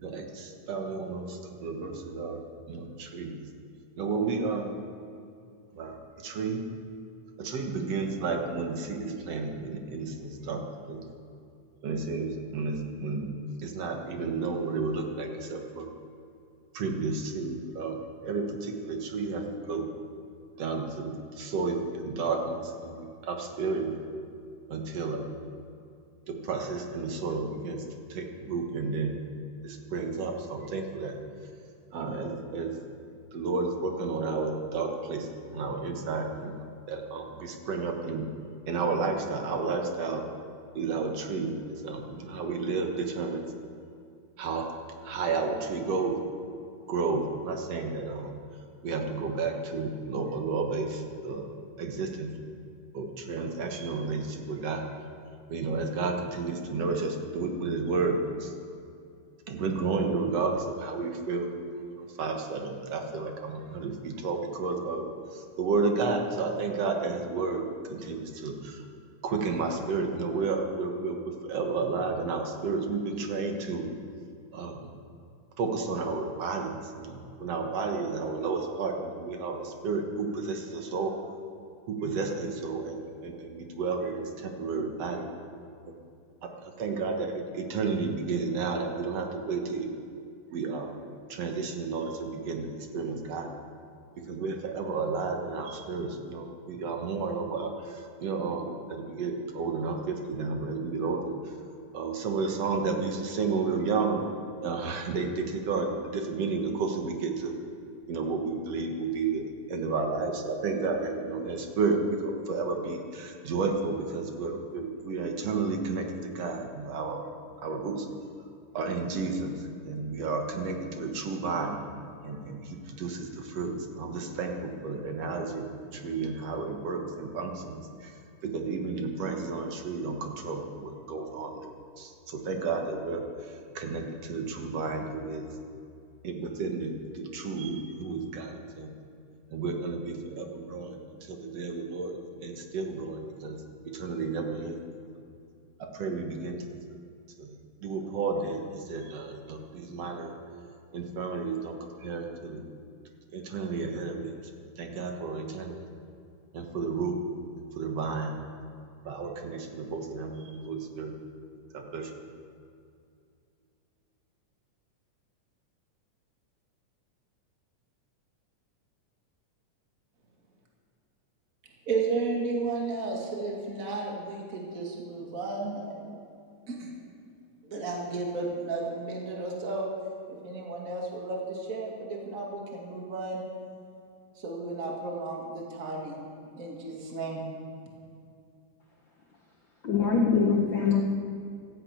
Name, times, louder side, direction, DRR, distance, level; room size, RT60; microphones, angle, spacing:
voice 1, 0.0-2.4 2.7-3.5 4.0-4.7 5.7-6.6 7.4-11.1 11.8-15.9 16.7-18.0 18.2-19.9 20.6-24.0 24.7-25.3 26.3-29.2 29.6-31.2 31.9-32.8 33.3-38.3 38.7-40.3 40.8-43.5 44.4-44.7 45.0-46.2 46.9-48.3 48.8-51.5 51.8-52.3 52.9-54.9 55.5-58.5 59.5-68.8 69.2-73.9 74.5-74.9 75.6-81.1 81.9-85.3 85.9-86.0 86.4-89.9 90.5-90.9 91.3-93.5 94.2-101.5 101.9-104.3 104.6-107.5 108.1-117.2 117.6-118.1 118.7-121.8 122.2-131.7 132.0-135.5 136.2-138.9 139.5-143.6 143.8-144.8 145.8-146.6 147.4-150.3 150.9-152.6 153.3-154.4 154.8-155.9 156.5-157.2 157.8-158.4 159.0-161.1 161.7-162.3, right 4 dB, 60° right, 3 dB, 2.1 m, -32 dB
voice 2, 171.9-176.2 176.7-176.9 177.6-179.9 180.3-183.4 184.4-186.2 186.6-187.4, right 3 dB, 30° right, -1 dB, 2.3 m, -33 dB
voice 3, 189.8-191.0, left 5 dB, 70° left, 0 dB, 1.1 m, -23 dB
14.0 x 10.5 x 8.5 m, 2.4 s
omnidirectional pair, 3.7 m